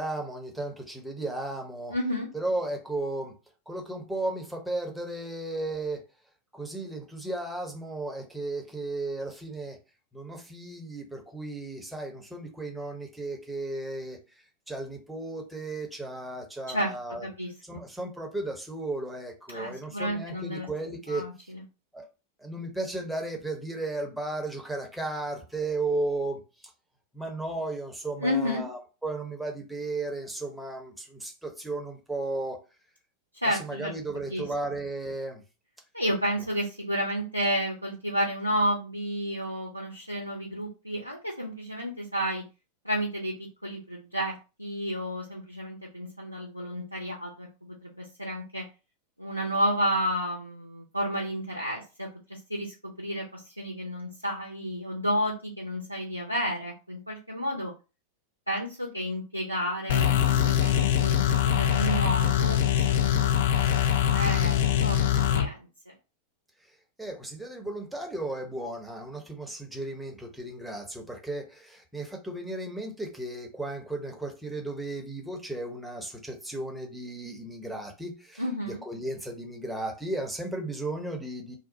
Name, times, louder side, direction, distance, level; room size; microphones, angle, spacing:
voice 1, 0.0-2.0 2.3-3.3 3.7-6.1 6.5-9.8 10.1-14.2 14.7-17.3 17.6-21.3 21.9-22.1 22.4-26.4 27.1-32.6 33.4-35.4 67.0-78.4 78.7-81.6, right 2 dB, 5° right, 0.8 m, -35 dB
voice 2, 1.9-2.3 16.7-16.9 17.2-17.8 19.5-20.7 21.1-21.6 28.2-28.7 33.3-33.9 34.3-34.5 35.9-42.5 42.8-48.7 49.2-57.7 58.5-65.9 78.4-78.8, equal, 90° right, 0.6 m, -31 dB
sound 1, 59.9-65.5, left 10 dB, 55° left, 0.3 m, -23 dB
2.6 x 2.2 x 3.8 m
figure-of-eight pair, 90°, 0 cm